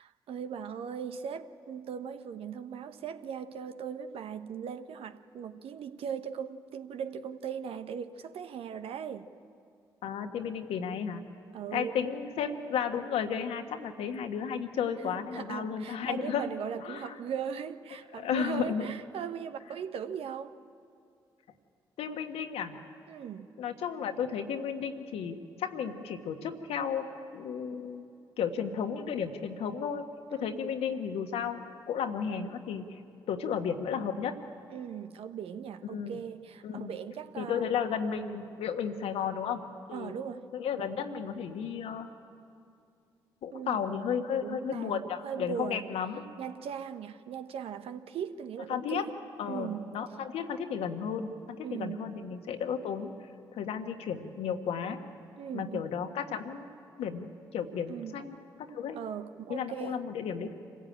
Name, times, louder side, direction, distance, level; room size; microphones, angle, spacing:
voice 1, 0.0-9.3 11.5-11.9 15.0-20.6 23.1-23.5 30.3-30.6 34.7-37.7 39.9-40.5 43.5-43.9 44.4-45.9 46.4-49.1 49.5-50.0 51.6-52.1 55.4-55.9 57.9-58.3 58.9-60.0, right 8 dB, 65° right, 1.0 m, -39 dB
voice 2, 10.0-11.2 11.7-16.5 16.8-17.2 18.1-18.9 22.0-22.8 23.6-27.0 27.3-28.1 28.4-33.0 33.3-34.4 35.9-36.2 36.6-36.9 37.4-39.6 39.9-40.1 40.5-42.1 43.4-46.2 48.7-49.1 49.4-53.1 53.5-55.0 55.5-56.7 57.0-59.0 59.5-60.5, left 7 dB, 70° left, 1.5 m, -33 dB
26.0 x 15.5 x 8.8 m
hypercardioid pair, 45°, 11 cm